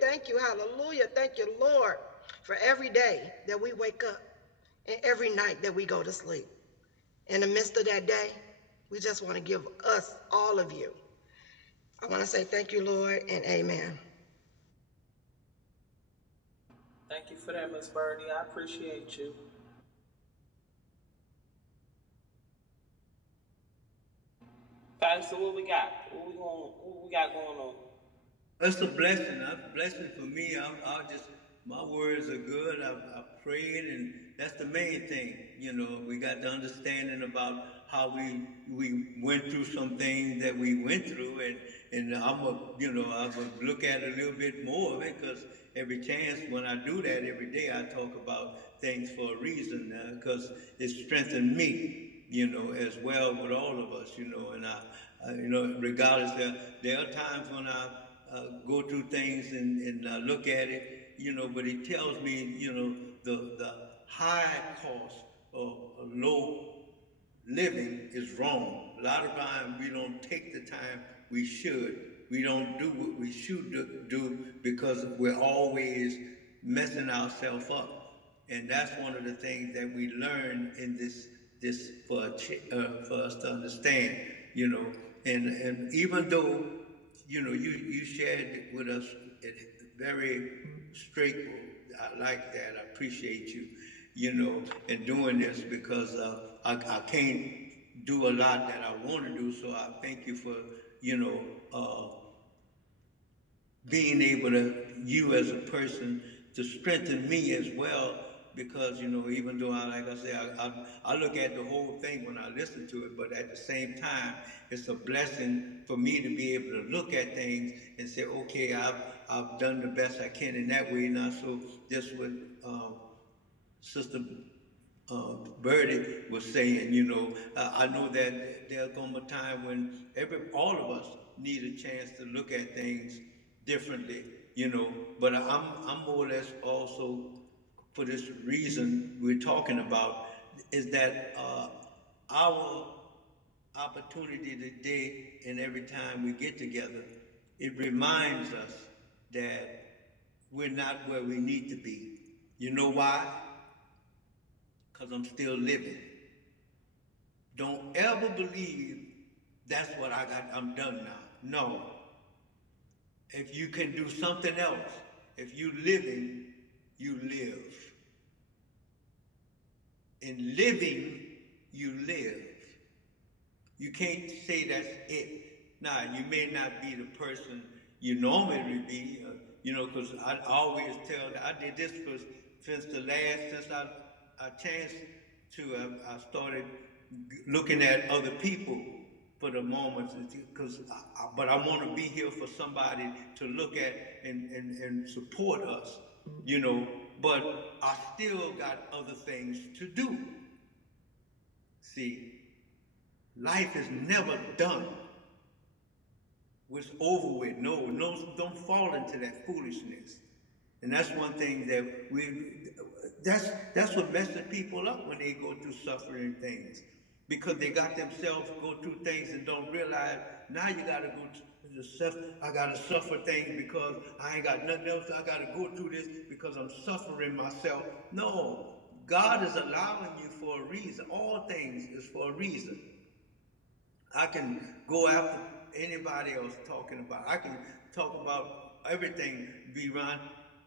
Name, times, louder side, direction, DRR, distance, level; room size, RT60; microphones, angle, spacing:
voice 1, 0.0-2.0 2.5-4.2 4.9-6.4 7.3-8.4 8.9-10.0 10.3-10.9 12.0-14.0, left 4 dB, 70° left, 14 dB, 0.8 m, -29 dB
voice 2, 17.1-19.8 24.4-27.8, right 2 dB, 5° right, 2 dB, 2.0 m, -36 dB
voice 3, 28.6-31.2 31.7-34.1 34.4-37.6 37.9-45.4 45.7-48.5 48.8-50.5 50.8-51.8 52.3-58.0 58.3-60.8 61.2-62.9 63.2-63.8 64.1-65.2 65.5-66.5 67.4-71.0 71.3-72.0 72.3-76.2 76.6-77.9 78.5-81.2 81.6-85.0 85.2-86.7 87.3-89.6 90.0-97.4 97.9-100.7 101.0-102.2 103.8-108.2 108.5-121.6 121.9-123.0 123.8-124.3 125.1-133.2 133.7-134.2 134.6-137.2 137.9-141.7 142.3-142.9 143.7-145.1 145.4-147.1 147.6-148.8 149.3-149.7 150.5-152.1 152.6-153.4 155.0-156.0 157.5-159.0 159.7-161.8 163.3-165.0 165.4-166.4 167.0-167.9 170.2-171.2 171.7-172.5 173.8-175.3 175.8-177.7 178.0-179.4 179.6-182.3 182.6-183.9 184.4-185.0 185.5-186.7 187.1-188.8 189.4-196.0 196.3-196.9 197.2-197.5 197.8-200.2 201.8-202.2 203.4-205.0 206.7-210.2 210.8-216.7 217.3-220.2 220.5-221.3 221.6-227.8 228.1-228.6 228.9-232.8 234.1-235.4 235.7-238.5 238.8-240.2, right 1 dB, 80° right, 3 dB, 2.6 m, -33 dB
27.5 x 22.5 x 8.9 m, 1.2 s
head